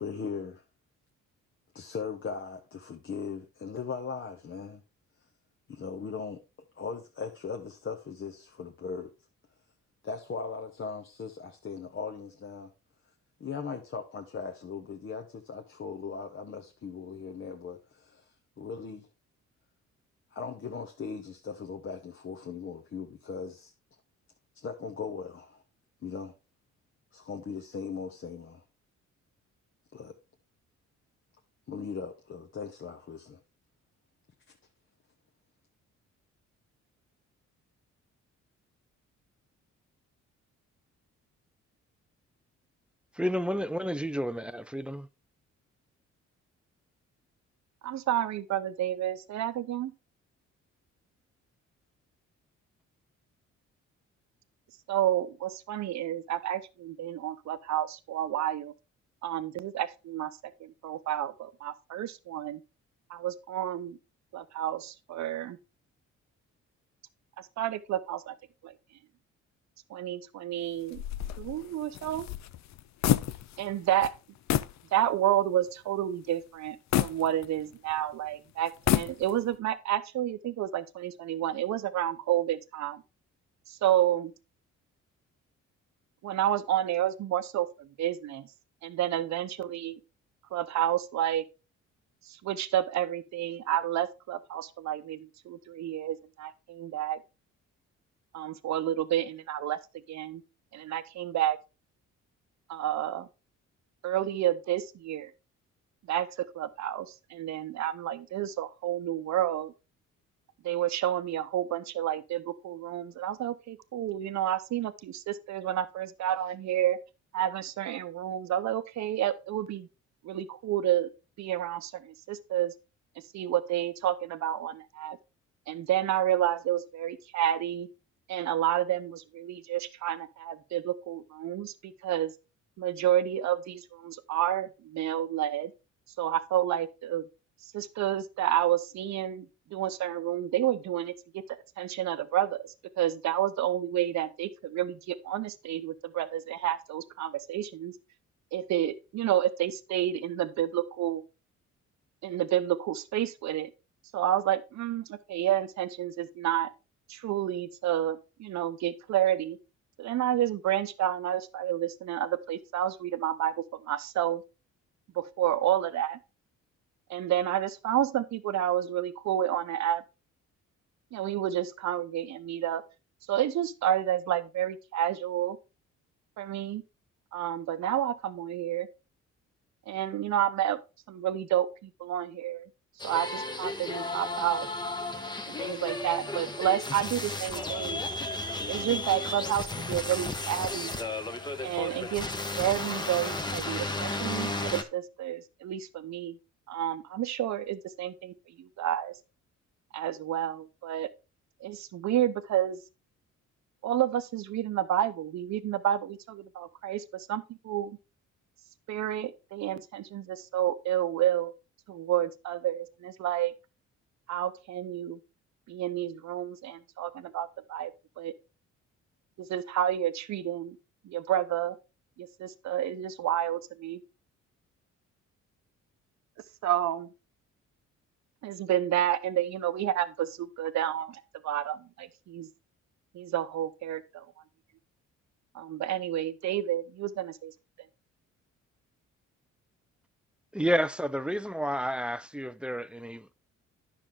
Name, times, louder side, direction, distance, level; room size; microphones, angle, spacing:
voice 1, 0.0-0.6 1.7-4.8 5.7-6.4 6.7-9.1 10.0-12.7 13.4-19.1 20.3-23.7 24.5-25.6 26.0-26.3 27.1-28.6 29.9-30.2 31.7-33.4, left 5 dB, 40° left, 1.0 m, -38 dB
voice 2, 43.2-45.1 240.5-243.3, equal, 5° right, 0.3 m, -30 dB
voice 3, 47.8-49.9 54.9-58.7 59.2-62.6 63.1-64.0 64.3-65.6 67.4-68.4 68.6-68.7 69.9-71.0 71.4-72.3 73.6-74.2 74.9-83.0 83.7-84.3 86.2-88.5 88.8-90.0 90.5-91.4 92.2-97.2 98.3-99.8 100.1-100.4 100.7-101.6 102.7-103.3 104.0-105.3 106.1-109.7 110.6-117.0 117.3-119.9 120.2-121.1 121.4-122.7 123.3-125.2 125.7-127.9 128.3-132.3 132.8-135.7 136.2-137.3 137.6-148.0 148.5-151.2 152.2-153.7 154.1-156.7 157.1-159.6 160.0-164.4 165.1-166.2 167.1-170.0 171.1-172.8 173.3-175.6 176.4-176.8 177.3-178.9 179.9-180.8 181.1-182.7 183.0-184.7 185.5-188.0 188.7-191.0 191.6-196.4 196.7-199.1 199.9-201.1 201.6-202.8 203.8-208.0 208.9-211.5 211.9-213.5 214.3-215.2 215.7-217.9 218.2-218.3 219.4-220.8 221.0-221.8 222.2-224.0 226.6-227.1 228.4-232.5 233.1-234.3 235.5-237.5, right 12 dB, 65° right, 0.8 m, -30 dB
sound 1, 70.9-73.7 74.0-74.2 74.5-74.8 75.3-75.4 76.9-77.9 78.7-79.5, left 12 dB, 65° left, 0.5 m, -29 dB
sound 2, 183.0-194.8, left 2 dB, 15° left, 1.0 m, -34 dB
10.0 x 6.1 x 3.5 m
cardioid pair, 90°, 30 cm